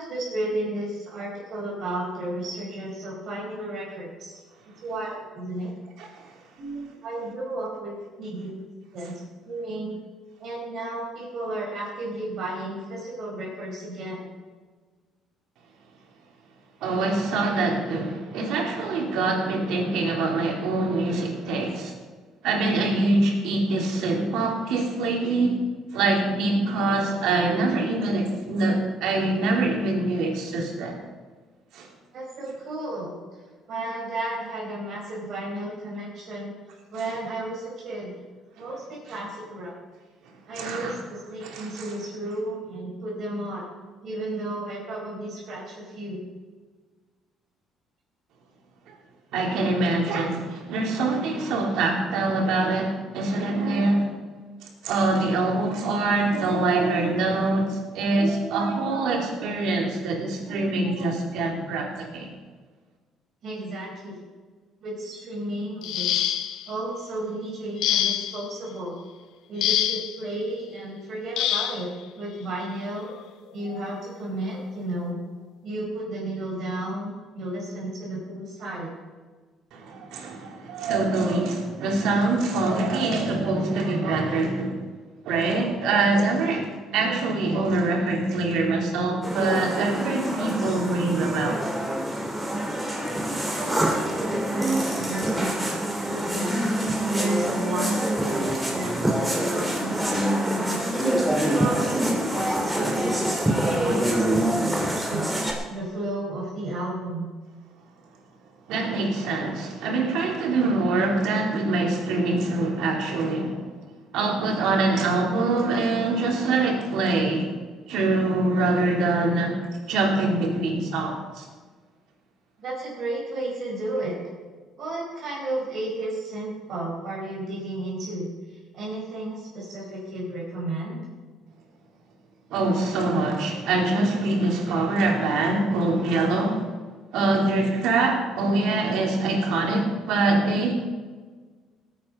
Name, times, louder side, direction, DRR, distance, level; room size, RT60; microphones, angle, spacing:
voice 1, 0.0-4.3 4.8-5.7 6.6-8.6 8.9-9.2 9.4-10.0 10.4-14.3 32.1-33.1 33.7-36.5 36.9-38.2 38.6-39.7 40.5-43.7 44.0-46.2 63.4-64.2 64.8-66.3 66.7-69.0 69.5-71.9 72.2-73.1 73.5-75.2 75.6-78.9 93.4-95.7 96.1-100.9 101.5-107.3 122.6-124.2 124.8-128.3 128.7-131.0, right 1 dB, 45° right, -4 dB, 4.6 m, -33 dB
voice 2, 16.8-21.9 22.4-25.5 25.9-31.0 31.7-31.9 40.5-41.0 41.4-41.9 48.9-49.0 49.3-54.1 54.8-62.3 79.7-84.8 85.2-91.7 108.7-113.7 114.1-117.5 117.9-119.6 119.9-121.5 132.5-136.7 137.1-140.7, right 2 dB, 75° right, 0 dB, 3.4 m, -24 dB
sound 1, 65.8-66.7 67.8-68.5 69.6-70.2 71.4-71.8 73.0-73.2 73.7-73.9, left 11 dB, 75° left, 0.8 m, -25 dB
sound 2, 89.2-105.5, right 1 dB, 5° right, 2.4 m, -25 dB
19.5 x 8.9 x 5.4 m, 1.4 s
cardioid pair, 160°, 0 cm